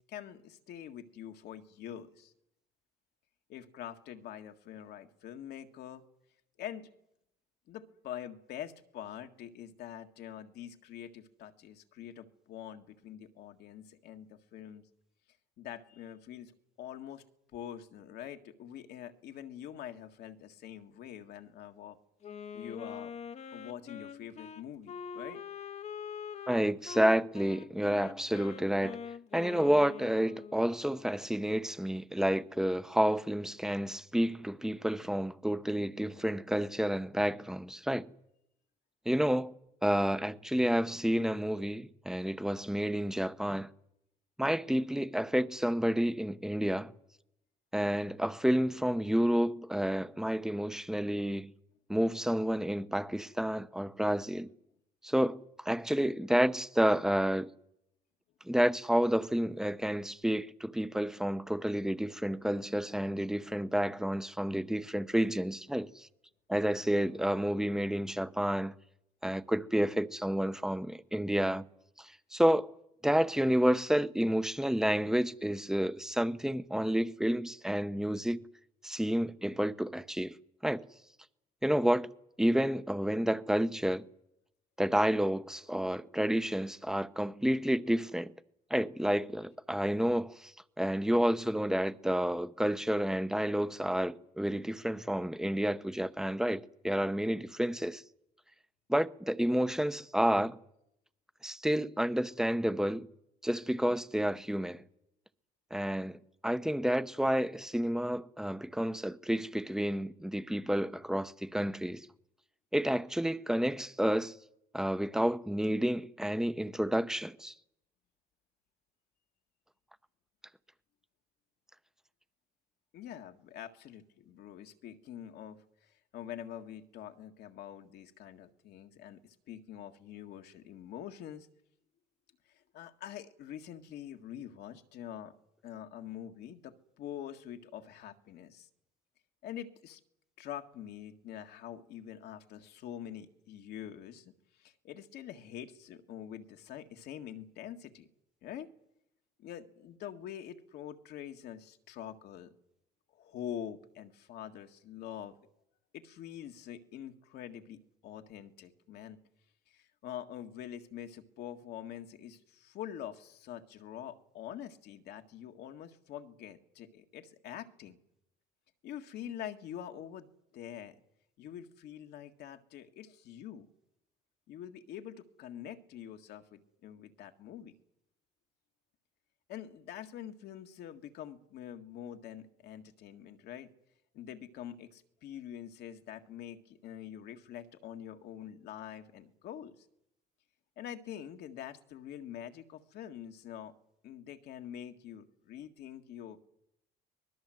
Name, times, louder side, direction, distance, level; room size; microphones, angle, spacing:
voice 1, 0.1-2.3 3.5-6.0 6.6-6.9 7.7-14.8 15.6-16.5 16.8-17.3 17.5-22.0 22.5-23.1 23.5-25.4 122.9-131.5 132.5-135.3 135.6-138.7 139.4-140.0 140.4-144.3 144.6-148.1 148.4-148.7 149.4-152.5 153.1-155.4 155.9-159.2 159.7-168.0 168.8-171.0 171.4-173.7 174.5-177.7 179.5-183.7 184.1-189.9 190.8-193.7 194.0-196.5, left 10 dB, 75° left, 1.8 m, -45 dB
Wind instrument woodwind instrument, 22.2-30.7, left 7 dB, 40° left, 0.9 m, -44 dB
voice 2, 26.5-29.0 29.3-38.1 39.1-39.5 39.8-43.7 44.4-46.9 47.7-51.5 51.9-54.5 55.0-57.5 58.5-66.1 66.5-68.7 69.2-71.6 72.0-72.7 73.0-78.4 78.8-80.4 80.6-80.9 81.6-82.1 82.4-84.0 84.8-88.3 88.7-90.5 90.8-98.0 98.9-100.6 101.4-103.1 103.4-104.8 105.7-112.1 112.7-114.3 114.7-117.5, equal, 5° right, 0.8 m, -30 dB
24.5 x 20.0 x 7.7 m
cardioid pair, 110°, 17 cm